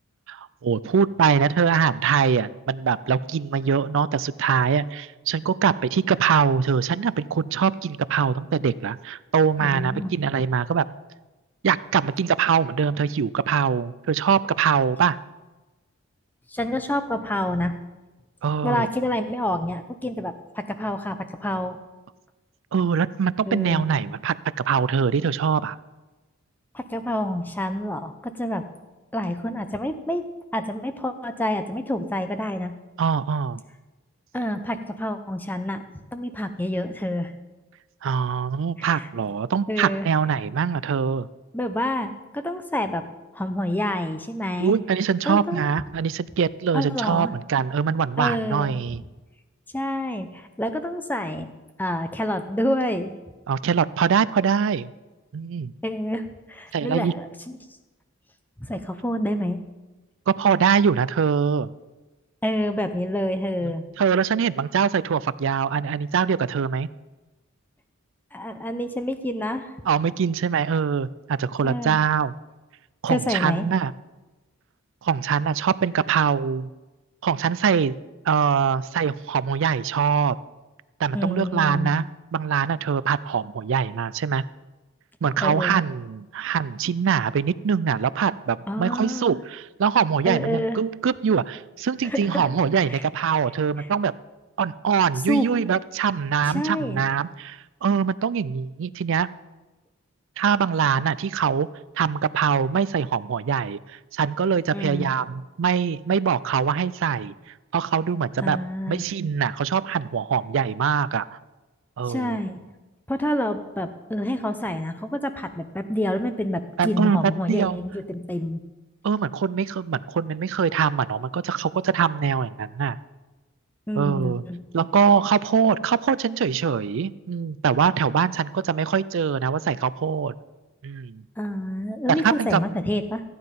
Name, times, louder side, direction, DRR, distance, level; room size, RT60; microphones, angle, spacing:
voice 1, 0.3-10.8 11.6-15.2 18.4-18.9 22.7-24.4 24.6-25.8 33.0-33.6 38.0-41.3 44.6-49.0 53.5-54.9 55.3-55.7 56.7-57.1 60.3-61.7 63.6-66.9 69.9-72.3 73.0-73.9 75.0-76.7 77.2-78.0 78.3-80.4 81.0-82.0 82.3-84.4 85.2-94.1 94.6-99.3 100.4-101.7 102.0-103.8 104.1-107.3 107.7-108.6 108.9-111.3 112.0-112.4 116.8-117.8 119.0-123.0 124.0-124.4 124.7-130.3 130.8-131.2 132.1-132.6, right 7 dB, 60° right, 18 dB, 0.4 m, -23 dB
voice 2, 9.6-10.1 16.5-17.7 18.6-21.8 23.5-23.9 26.7-28.6 29.1-30.2 30.5-32.8 34.3-37.3 38.8-39.1 39.7-40.1 41.5-43.1 43.3-44.7 45.2-45.7 46.7-47.3 48.2-48.8 49.7-51.5 51.8-53.1 55.8-57.3 58.6-59.6 62.4-63.8 68.3-69.7 71.6-72.0 73.1-73.7 81.1-81.9 85.4-85.8 88.7-89.3 90.2-90.8 92.0-92.4 92.9-93.0 93.8-93.9 95.3-95.5 96.4-97.0 104.7-105.1 108.4-109.1 112.1-112.6 113.1-118.6 123.9-124.6 131.4-133.2, left 1 dB, 10° left, 9 dB, 0.6 m, -28 dB
14.0 x 9.6 x 5.3 m, 1.2 s
head